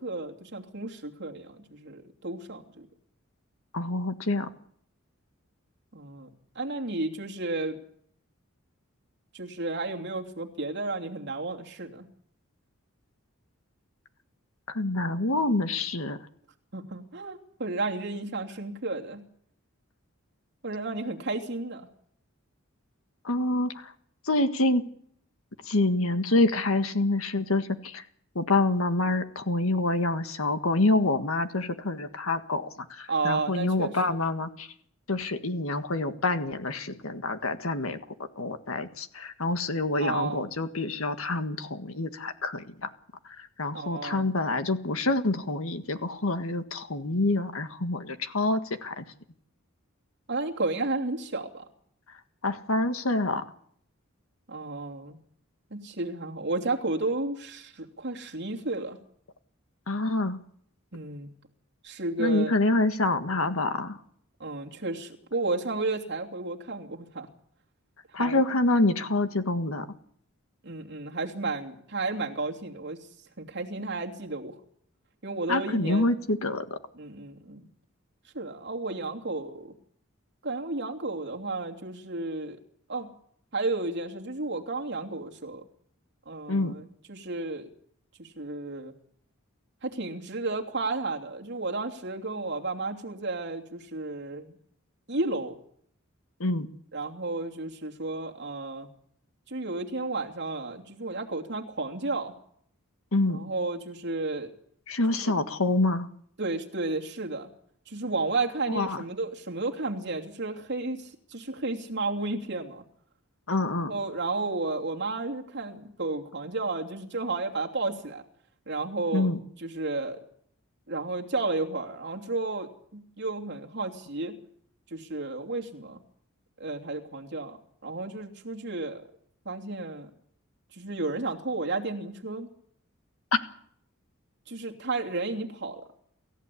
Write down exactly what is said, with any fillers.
课都像通识课一样，就是都上这个。哦，这样。嗯，哎，那你就是就是还有没有什么别的让你很难忘的事呢？很难忘的事。或者让你印象深刻的，或者让你很开心的？嗯，最近几年最开心的事就是我爸爸妈妈同意我养小狗，因为我妈就是特别怕狗嘛。然哦，那后因为我确实。爸爸妈妈就是一年会有半年的时间大概在美国跟我在一起，然后所以我养狗哦就必须要他们同意才可以养嘛。然后他们哦，本来就不是很同意，结果后来就同意了，然后我就超级开心。啊，那你狗应该还很小吧？他三岁了。哦，那其实还好，我家狗都十快十一岁了。啊，嗯，是那你肯个。定很想他吧？嗯，确实，不过我上个月才回国看过它。它他是看到你超激动的。嗯嗯还是蛮他还是蛮高兴的，我很开心他还记得我，因为我都一他肯定会年。记得的。嗯嗯嗯，是的啊，我养狗，感觉我养狗的话就是哦，还有一件事就是我刚养狗的时候，嗯，嗯，就是就是还挺值得夸他的，就是我当时跟我爸妈住在就是一楼。嗯，然后就是说，嗯，就有一天晚上了，就是我家狗突然狂叫，然嗯，后就是是有小偷吗？对对对，是的，就是往外看见什哇。么都什么都看不见，就是黑就是黑漆麻乌一片嘛。嗯嗯。然后然后我我妈是看狗狂叫，就是正好也把它抱起来，然后嗯就是然后叫了一会儿，然后之后又很好奇，就是为什么呃它就狂叫，然后就是出去发现就是有人想偷我家电瓶车，就是他人已经跑了。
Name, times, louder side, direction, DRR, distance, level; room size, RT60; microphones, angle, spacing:
voice 1, 0.0-2.9 5.9-6.3 6.5-7.8 9.3-12.1 16.7-19.2 20.6-21.9 33.1-34.2 40.0-40.5 43.7-44.3 50.3-51.6 54.5-55.2 55.7-59.0 60.9-61.3 61.8-62.5 64.4-67.3 68.2-68.4 70.6-73.0 73.4-74.6 75.2-76.1 77.0-77.7 78.3-79.7 80.4-82.6 82.9-83.1 83.5-85.7 86.3-87.7 88.2-88.9 89.8-94.6 95.1-95.6 96.9-98.9 99.5-102.3 103.3-104.5 105.1-105.3 106.4-107.5 107.9-112.8 113.9-118.2 118.7-119.3 119.6-120.2 120.9-124.3 124.9-126.0 126.6-127.6 127.8-129.0 129.4-130.1 130.7-132.5 134.5-135.8, right 3 dB, 55° right, 1 dB, 2.9 m, -32 dB
voice 2, 3.7-4.5 14.7-16.2 23.2-23.9 24.3-24.8 25.7-28.0 28.4-34.7 35.1-38.0 38.4-42.9 43.4-49.0 52.4-53.4 59.9-60.4 62.2-64.0 68.1-69.9 75.5-76.8 86.5-86.7 96.4-96.7 103.1-103.4 104.9-106.1 108.7-109.0 113.5-113.9 119.1-119.4, left 2 dB, 85° left, 9 dB, 1.8 m, -27 dB
28.5 x 15.0 x 8.6 m, 0.66 s
head